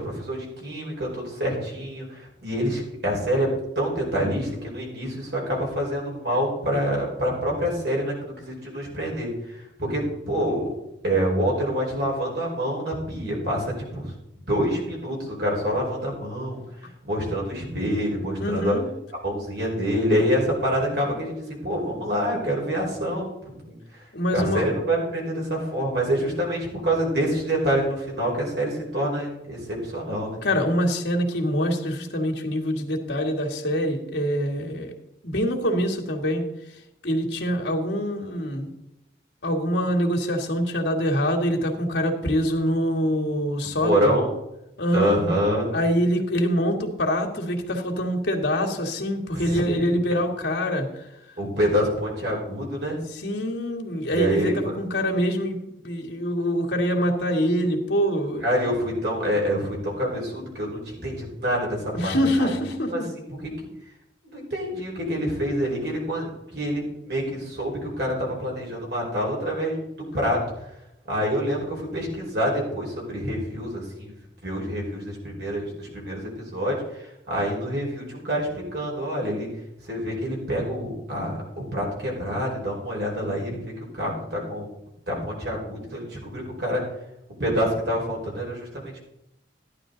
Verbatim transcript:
professor de química, tudo certinho, e eles, a série é tão detalhista que no início isso acaba fazendo mal para a própria série, né, no quesito de nos prender. Porque, pô, é, o Walter White lavando a mão na pia, passa tipo dois minutos o cara só lavando a mão, mostrando o espelho, mostrando uhum. a, a mãozinha dele, aí essa parada acaba que a gente diz assim, pô, vamos lá, eu quero ver a ação. Mas a uma... série não vai me prender dessa forma, mas é justamente por causa desses detalhes no final que a série se torna excepcional, né? Cara, uma cena que mostra justamente o nível de detalhe da série, é... bem no começo também, ele tinha algum... alguma negociação tinha dado errado, ele tá com o cara preso no sótão. Uhum. Uhum. Aí ele, ele monta o prato, vê que tá faltando um pedaço, assim, porque ele, ele ia liberar o cara. Um pedaço pontiagudo, né? Sim, aí e ele aí, tava com o cara mesmo e, e o, o cara ia matar ele, pô. Cara, eu fui tão, é, eu fui tão cabeçudo que eu não tinha entendido nada dessa parte. Tipo assim, por que que... Não entendi o que que ele fez ali, que ele, que ele meio que soube que o cara tava planejando matá-lo através do prato. Aí eu lembro que eu fui pesquisar depois sobre reviews, assim, ver os reviews das primeiras, dos primeiros episódios. Aí no review tinha um cara explicando, olha, ele, você vê que ele pega o, a, o prato quebrado e dá uma olhada lá e ele vê que o caco tá com tá pontiagudo, então ele descobriu que o cara, o pedaço que estava faltando era justamente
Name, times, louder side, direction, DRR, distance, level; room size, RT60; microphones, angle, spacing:
voice 1, 0.0-10.7 11.0-14.1 14.5-16.6 17.0-18.8 19.2-23.3 23.6-24.1 24.3-30.4 43.8-44.3 44.9-45.7 49.3-49.8 51.4-53.0 54.1-54.7 58.4-62.5 62.9-63.0 64.2-70.4 71.1-74.2 74.4-79.5 79.8-84.7 85.1-86.8 87.4-89.0, equal, 65° right, -2 dB, 4.9 m, -27 dB
voice 2, 18.4-18.9 24.1-24.7 30.4-34.9 35.2-36.5 37.0-38.7 39.4-44.2 44.8-45.2 45.7-51.1 53.1-58.4 61.9-63.1, equal, 75° left, 2 dB, 2.0 m, -25 dB
14.0 x 11.5 x 4.0 m, 0.86 s
head